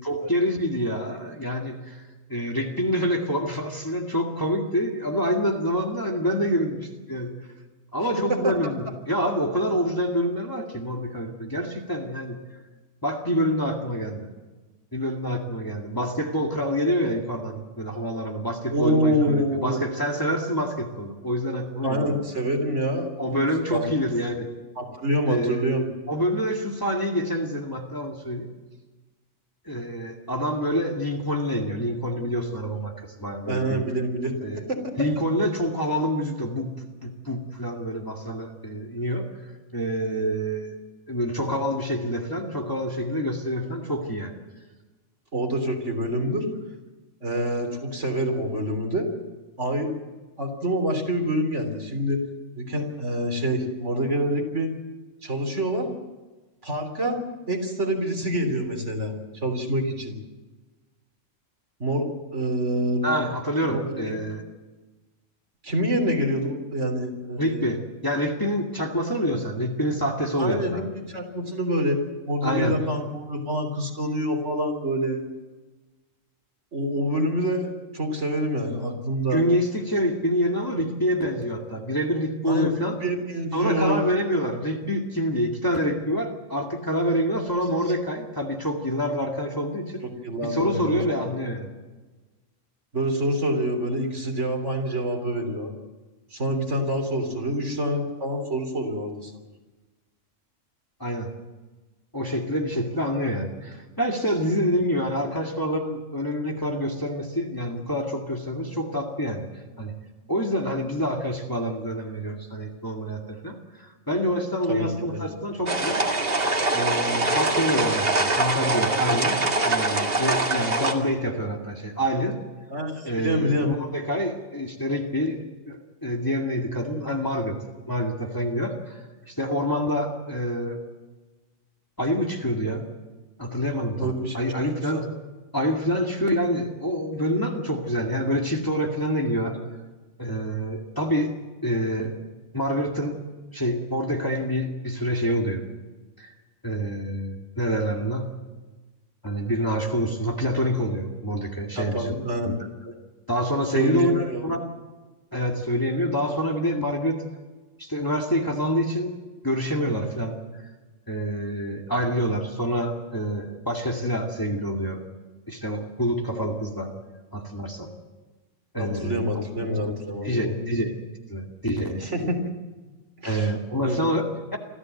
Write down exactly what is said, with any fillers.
Çok gericiydi ya. Yani e, Rigby'nin de öyle kontrası falan çok komikti ama aynı zamanda hani ben de gerilmiştim yani. Ama çok güzel bölümdü. Ya abi o kadar orijinal bölümler var ki Mordecai'de. Gerçekten yani bak bir bölümde aklıma geldi. Bir bölümde aklıma geldi. Basketbol kralı geliyor ya yukarıdan böyle havalara. Basketbol oynamayı falan öğretiyor. Basket, sen seversin basketbolu. O yüzden aklıma geldi. Aynen severim ya. O bölüm çok iyidir yani. Hatırlıyorum hatırlıyorum. Ee, o bölümde de şu sahneyi geçen izledim hatta onu söyleyeyim. Ee, adam böyle Lincoln'la iniyor. Lincoln'u biliyorsun araba markası. Ben bilirim bilirim. Ee, Lincoln'la çok havalı müzikle buk buk buk falan böyle basarla e, iniyor. Ee, böyle çok havalı bir şekilde falan, çok havalı bir şekilde gösteriyor falan. Çok iyi yani. O da çok iyi bölümdür. Ee, çok severim o bölümü de. Ay, aklıma başka bir bölüm geldi. Şimdi e, şey orada gelerek bir çalışıyorlar. Parka ekstra birisi geliyor mesela çalışmak için. Mor, e, ha, hatırlıyorum. Ee, kimin yerine geliyordu yani? Rigby. Yani Rigby'nin çakmasını biliyorsan. Rigby'nin sahtesi oluyor. Aynen Rigby'nin çakmasını böyle orada yere kalkıyor falan kıskanıyor falan böyle. O, o bölümü de çok severim yani aklımda. Gün geçtikçe Rigby'nin yerine ama Rigby'ye benziyor hatta. Birebir Rigby oluyor falan. Sonra karar veremiyorlar. Rigby kim diye. İki tane Rigby var. Artık karar veremiyorlar. Sonra Mordecai tabii çok yıllardır arkadaş olduğu için bir soru soruyor ve anlıyor yani. Böyle soru soruyor. Böyle ikisi cevap aynı cevabı veriyor. Sonra bir tane daha soru soruyor. Üç tane falan soru soruyor orada sanırım. Aynen. O şekilde bir şekilde anlıyor yani. Ya işte dizi dediğim gibi yani arkadaş bağlarının önemli ne kadar göstermesi yani bu kadar çok göstermesi çok tatlı yani. Hani o yüzden hani biz de arkadaşlık bağlarımıza önem veriyoruz hani normal hayatta falan. Bence o açıdan o yansıtma tarzından çok güzel. Tatlı bir oyun. Double date yapıyor hatta şey. Aile. Biliyorum biliyorum. Mordecai işte Rigby diğer neydi kadın? Hani Margaret. Margaret'a falan gidiyor. İşte ormanda e, ayı mı çıkıyordu ya? Hatırlayamadım. Şey ayı, ayı falan, ayı falan çıkıyor yani o bölümler çok güzel. Yani böyle çift olarak falan da gidiyorlar. Ee, tabii e, Margaret'ın şey Mordecai'nin bir, bir süre şey oluyor. Ee, ne derler buna? Hani birine aşık olursun. Ha, platonik oluyor Mordecai. Şey daha sonra sevgili oluyor. Evet söyleyemiyor. Daha sonra bir de Margaret işte üniversiteyi kazandığı için görüşemiyorlar falan. E, ayrılıyorlar. Sonra e, başkasıyla sevgili oluyor. İşte o bulut kafalı kızla hatırlarsan. Hatırlıyorum, evet, hatırlıyorum, hatırlıyorum. D J, D J, D J. Onlar falan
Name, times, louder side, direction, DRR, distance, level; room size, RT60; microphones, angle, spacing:
voice 1, 0.0-2.0 2.3-7.3 7.9-12.4 13.0-14.3 14.9-22.2 23.2-24.5 25.3-25.7 26.1-28.5 29.7-33.8 34.4-34.6 35.0-39.3 39.7-40.8 41.1-44.3 63.0-64.4 67.4-70.9 72.4-72.8 79.3-83.0 83.5-90.0 90.4-91.7 101.0-101.3 102.1-109.5 109.8-109.9 110.3-116.0 116.7-119.4 119.6-122.4 123.0-127.6 127.9-129.0 129.3-130.8 132.0-132.9 133.4-135.1 135.5-139.6 140.2-141.3 141.6-142.1 142.5-143.2 143.5-145.6 146.2-146.3 146.6-148.3 149.2-152.1 152.4-152.7 153.3-154.7 155.3-157.2 157.8-159.1 159.4-160.4 161.1-165.0 165.5-166.9 167.3-167.9 168.7-169.3 169.6-169.9 170.2-170.9 171.3-172.3 173.2-174.6, equal, 15° left, 1 dB, 2.1 m, -27 dB
voice 2, 18.7-19.8 21.8-23.4 23.7-23.8 24.8-25.8 33.5-34.9 45.3-46.5 47.2-49.1 49.6-49.9 50.4-52.2 52.6-54.7 55.2-55.9 56.6-59.1 59.4-60.2 61.8-63.1 63.7-64.2 65.6-67.7 70.4-75.2 76.7-79.4 82.5-84.1 90.0-91.2 92.9-95.7 96.3-99.3 114.7-115.2 122.7-123.7 134.0-135.1 151.8-152.5 153.7-154.4 168.7-170.7 172.0-172.4 173.2-173.5 173.8-174.0, equal, 65° right, 3 dB, 3.8 m, -26 dB
sound 1, 115.7-120.9, right 2 dB, 45° right, 2.1 m, -23 dB
26.5 x 14.5 x 7.9 m, 1.2 s
omnidirectional pair, 1.3 m